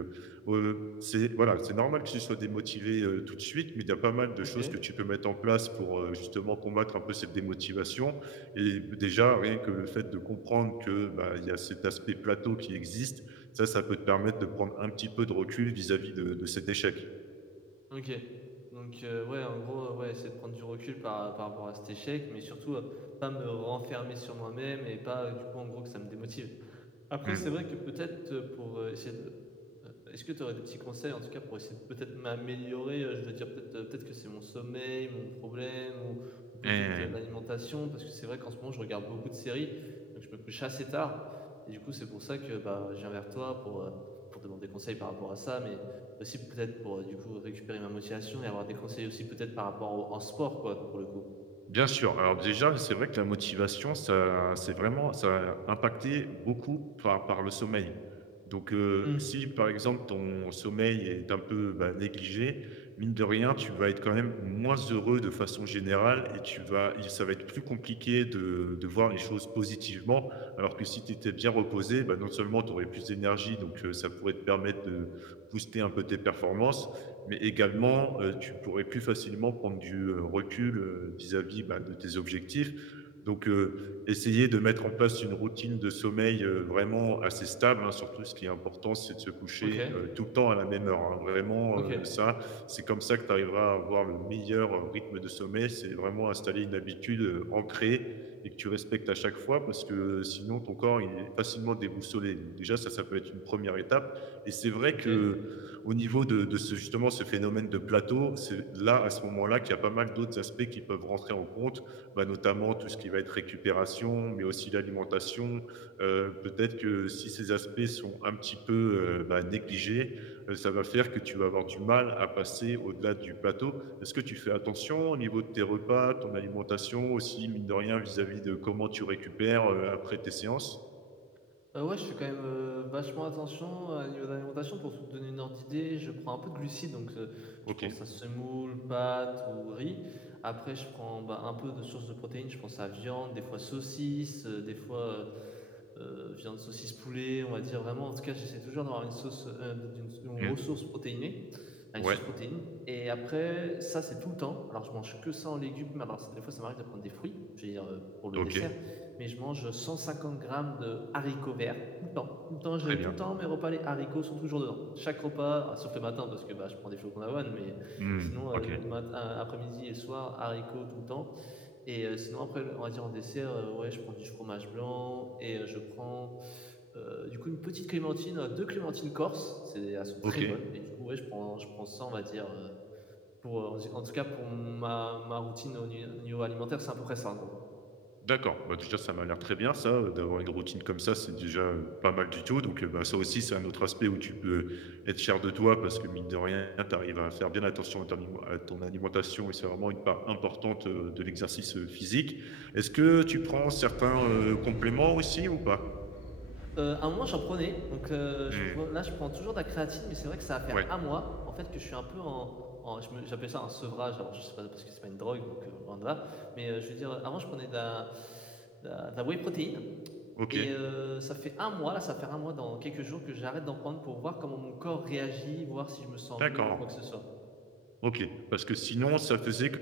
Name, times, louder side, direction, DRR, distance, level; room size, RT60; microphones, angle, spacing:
voice 1, 0.0-16.9 27.3-27.4 36.6-37.1 51.7-57.9 58.5-98.0 98.6-104.0 104.5-105.4 105.7-123.7 124.0-130.8 137.7-137.9 150.4-150.5 152.0-152.2 158.3-158.6 162.9-163.1 168.0-168.8 180.2-180.5 188.2-205.8 208.5-208.8 210.7-210.8 220.4-220.7 226.4-226.8 228.0-229.8, right 6 dB, 65° right, 15 dB, 0.3 m, -31 dB
voice 2, 17.9-18.2 18.7-26.8 27.1-29.3 29.8-41.2 41.7-43.9 44.3-51.3 59.0-59.2 89.6-89.9 91.7-92.0 104.9-105.2 131.7-158.7 159.2-182.7 183.4-187.5 206.6-212.5 212.8-219.9 220.5-227.2, equal, 5° right, 5 dB, 0.7 m, -38 dB
sound 1, 202.5-211.7, equal, 85° left, 2.9 m, -43 dB
10.0 x 8.7 x 6.0 m, 2.5 s
head